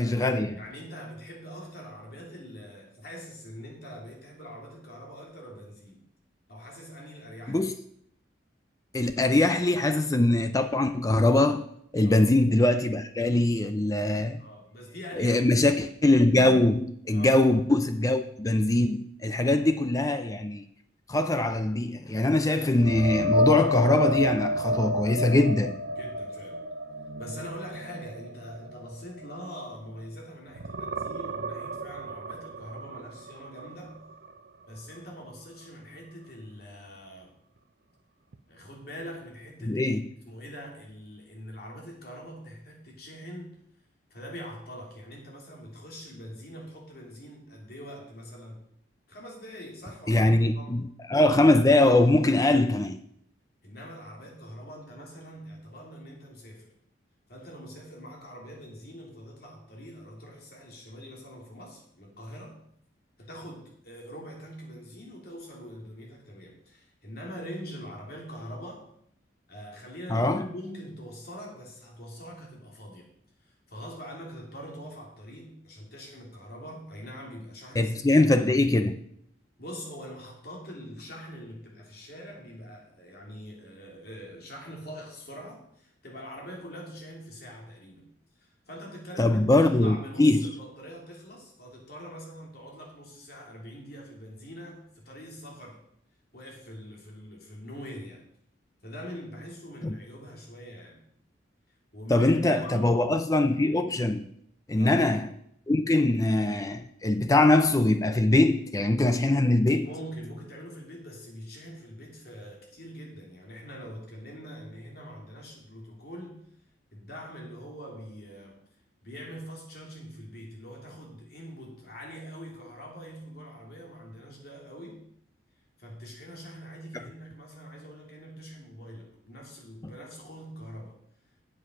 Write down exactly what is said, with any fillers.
مش غالية. يعني انت بتحب اكتر عربيات ال حاسس ان انت بقيت تحب العربيات الكهرباء اكتر ولا البنزين؟ او حاسس انهي الاريح لك؟ بص، الأريح لي حاسس إن طبعا كهرباء. البنزين دلوقتي بقى غالي، ال- اه بس دي اريح لك. مشاكل الجو، اه الجو بؤس الجو، بنزين، الحاجات دي كلها يعني خطر على البيئة. يعني أنا شايف إن موضوع الكهرباء دي يعني خطوة كويسة جدا. جدا فعلا. بس انا اقول لك حاجه، انت انت بصيت لها مميزاتها من ناحيه البنزين ومن ناحيه فعلا عربيات الكهرباء ملهاش صيانه جامده. بس انت ما بصيتش من حته ال خد بالك من حته ال- ليه؟ اسمه ايه ده ال- ان العربيات الكهرباء بتحتاج تتشحن. فده بيعطلك. يعني انت مثلا بتخش البنزينه بتحط بنزين قد ايه وقت مثلا؟ خمس دقايق صح ولا انا يعني غلطان؟ اه خمس دقايق او ممكن اقل كمان. انما العربيه الكهرباء انت مثلا اعتبرنا ان انت مسافر. فانت لو مسافر معاك عربيه بنزين انت تطلع على الطريق تروح الساحل الشمالي مثلا في مصر من القاهره. هتاخد آه، ربع تانك بنزين وتوصل ودنيتك تمام. انما رينج العربيه الكهرباء آه، خلينا نقول اه ممكن توصلك، بس هتوصلك هتبقى فاضيه. فغصب عنك هتضطر تقف على الطريق عشان تشحن الكهرباء. اي نعم بيبقى شحن سريع. بتتشحن في قد ايه كده؟ بص هو المحطات الشحن اللي بتبقى في الشارع بيبقى يعني آه، آه، شحن فائق السرعه. تبقى العربيه كلها بتتشحن في ساعه تقريبا. فانت بتتكلم ان طب انت هتطلع برضه بنص كتير. البطاريه تخلص، فهتضطر مثلا تقعد لك نص ساعه اربعين دقيقه في البنزينه في طريق السفر. واقف في ال في ال في النوير يعني. فده من بحسه من عيوبها شويه يعني. ومن طب ناحيه انت طب هو برضو. اصلا في اوبشن ان اه انا ممكن آه، البتاع نفسه يبقى في البيت، يعني ممكن اشحنها من البيت. ممكن ممكن تعمله في البيت، بس بيتشحن في البيت في كتير جدا. يعني احنا لو اتكلمنا ان هنا ما عندناش البروتوكول الدعم اللي هو بي بيعمل فاست تشارجنج في البيت، اللي هو تاخد انبوت عاليه قوي كهرباء يدخل جوه العربيه. ما عندناش ده قوي. فبتشحنها شحن عادي كانك مثلا عايز اقول لك كانك بتشحن موبايلك بنفس ال- بنفس قوه الكهرباء.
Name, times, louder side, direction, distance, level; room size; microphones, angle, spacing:
voice 1, 0.0-0.6 7.5-7.8 8.9-11.7 11.9-14.4 15.1-20.6 21.1-25.8 39.7-40.0 50.1-53.0 70.1-70.4 77.8-79.0 89.2-90.5 99.8-100.0 102.1-104.3 104.7-105.3 105.7-109.9, left 2 dB, 20° left, 0.4 m, -22 dB
voice 2, 0.5-6.0 6.5-7.6 12.0-12.3 14.4-15.5 17.1-17.4 25.9-26.7 27.2-34.0 34.7-37.3 38.5-39.9 40.3-43.5 44.1-48.6 49.1-50.8 53.6-56.7 57.3-62.6 63.2-68.9 69.5-73.1 73.4-78.2 79.6-88.1 88.4-89.5 89.8-95.8 96.3-98.2 98.8-101.0 101.9-103.1 104.8-105.1 109.8-116.4 116.9-118.6 119.0-125.0 125.8-131.0, equal, 55° left, 3.0 m, -43 dB
sound 1, 22.7-30.2 30.5-34.4 34.8-35.0 38.3-38.4, equal, 60° right, 0.6 m, -31 dB
8.3 x 7.4 x 6.1 m
head